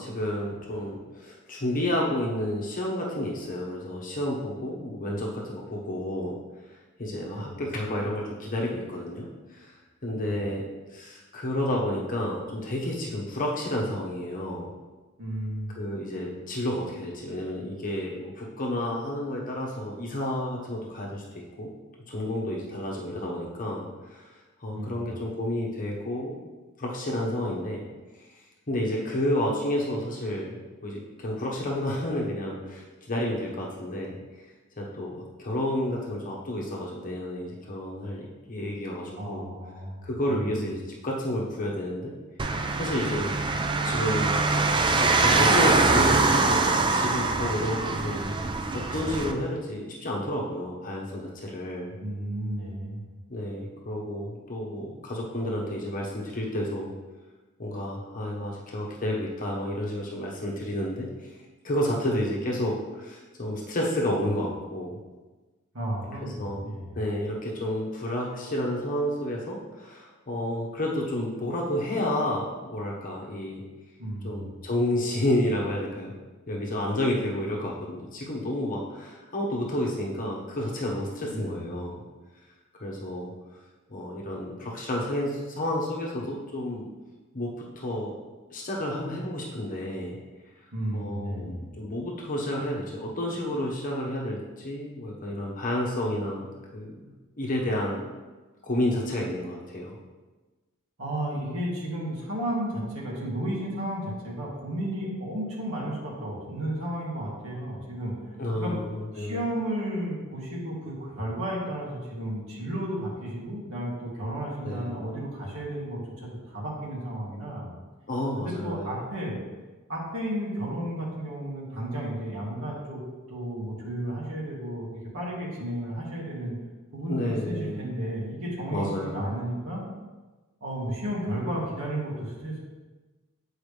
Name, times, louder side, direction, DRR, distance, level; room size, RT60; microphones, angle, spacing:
voice 1, 0.0-6.4 6.7-9.7 10.0-14.7 15.8-21.7 22.1-26.4 26.8-27.8 28.3-28.4 28.7-34.1 34.8-39.5 40.0-42.1 42.8-43.3 43.8-44.4 44.9-48.3 48.7-52.0 53.3-56.9 57.6-61.3 61.6-65.0 66.4-66.6 67.0-73.6 74.2-76.2 76.5-82.0 82.8-83.3 83.9-86.9 87.3-88.1 88.5-90.2 90.9-96.9 97.4-98.1 98.6-100.0 108.4-109.5 114.6-114.9 118.1-119.0 127.1-127.9 128.7-129.3, left 1 dB, 40° left, -2 dB, 1.0 m, -30 dB
voice 2, 15.2-15.8 24.7-25.1 39.2-40.0 40.3-40.6 52.0-53.1 65.7-66.9 74.0-74.5 81.2-81.7 90.7-91.6 101.0-108.1 108.5-108.8 109.1-117.7 118.4-119.4 119.9-123.0 123.3-126.6 126.9-129.8 130.6-132.6, right 1 dB, 70° right, -5 dB, 2.1 m, -33 dB
sound 1, 42.4-49.3, right 3 dB, 20° right, 0.4 m, -23 dB
8.6 x 4.8 x 3.3 m, 1.2 s
head